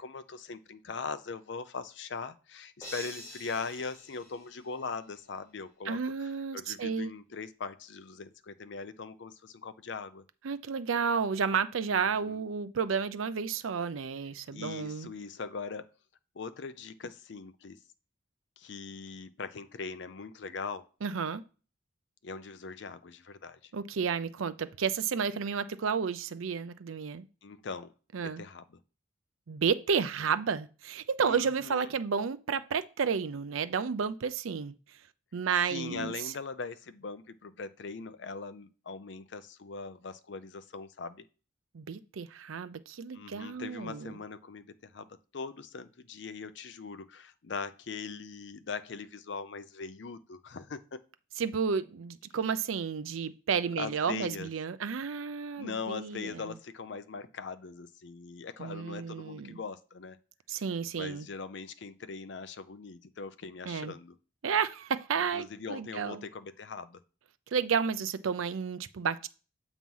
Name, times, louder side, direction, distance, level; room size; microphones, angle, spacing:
voice 1, 0.0-10.2 12.2-12.4 14.5-15.9 16.3-17.8 18.6-20.9 22.2-23.7 27.4-27.9 28.2-28.8 31.2-31.9 35.7-41.2 43.1-45.1 45.3-51.0 53.8-54.5 55.5-60.2 60.9-64.2 65.3-67.0, left 4 dB, 60° left, 0.5 m, -41 dB
sound 1, 2.8-5.1, equal, 15° left, 1.6 m, -47 dB
voice 2, 5.9-7.1 10.4-15.1 21.0-21.4 23.7-27.3 28.1-28.4 29.5-34.7 35.3-36.3 41.7-44.2 51.4-56.5 58.6-59.6 60.5-61.3 63.7-63.9 64.4-66.2 67.5-69.3, right 6 dB, 85° right, 0.5 m, -31 dB
7.4 x 3.0 x 5.4 m
head